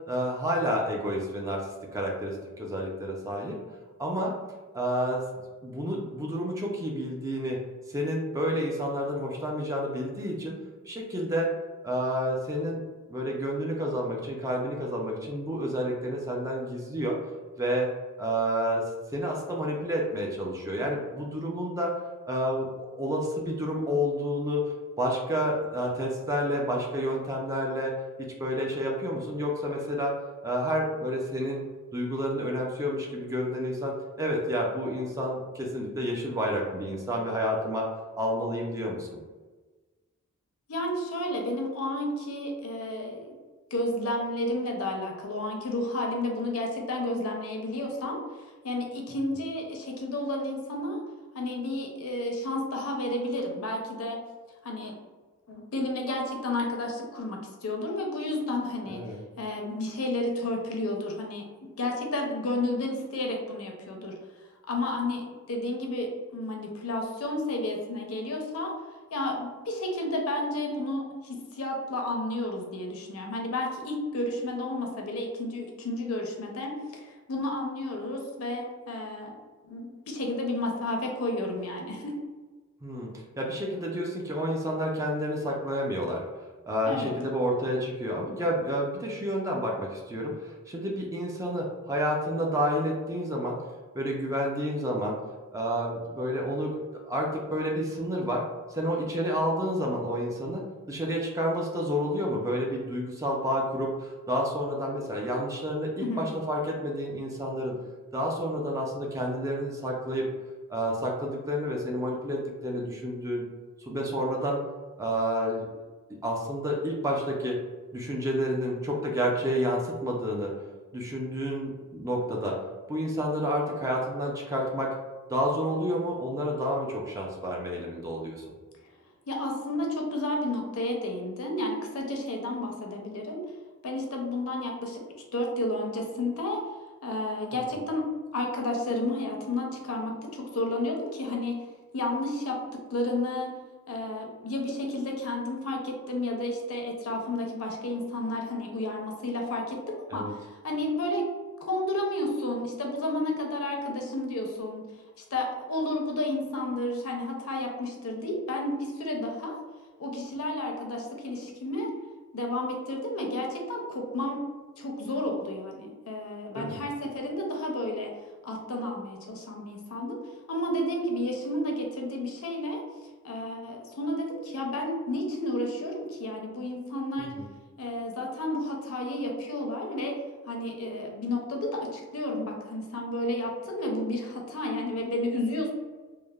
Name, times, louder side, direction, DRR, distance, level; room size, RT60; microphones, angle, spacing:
voice 1, 0.1-3.6 4.0-4.3 4.7-5.2 5.6-7.6 7.9-10.6 10.9-11.5 11.8-12.8 13.1-17.2 17.6-17.9 18.2-18.8 19.1-21.9 22.3-24.7 25.0-30.1 30.4-31.6 31.9-37.9 38.1-39.2 58.9-59.2 82.8-86.2 86.7-93.6 93.9-95.2 95.5-98.4 98.7-107.8 108.1-110.3 110.7-113.4 113.8-114.6 115.0-115.7 116.1-117.6 117.9-120.5 120.9-122.6 122.9-124.9 125.3-128.4 150.1-150.3 166.5-166.8 177.2-177.5, equal, 15° right, -1 dB, 0.4 m, -30 dB
voice 2, 40.7-43.3 43.7-48.2 48.6-51.0 51.3-54.2 54.6-55.0 55.5-59.0 59.4-64.1 64.7-68.7 69.1-79.3 79.6-82.1 86.8-87.1 106.0-106.3 129.3-133.4 133.8-135.0 135.3-136.6 137.0-138.0 138.3-141.6 141.9-142.6 142.9-143.5 143.9-150.3 150.6-151.3 151.6-154.8 155.3-159.6 160.0-161.9 162.3-164.4 164.8-168.1 168.4-170.2 170.5-172.8 173.2-177.3 177.8-180.2 180.5-185.7, left 1 dB, 85° left, 1 dB, 0.6 m, -31 dB
3.2 x 2.1 x 2.2 m, 1.3 s
head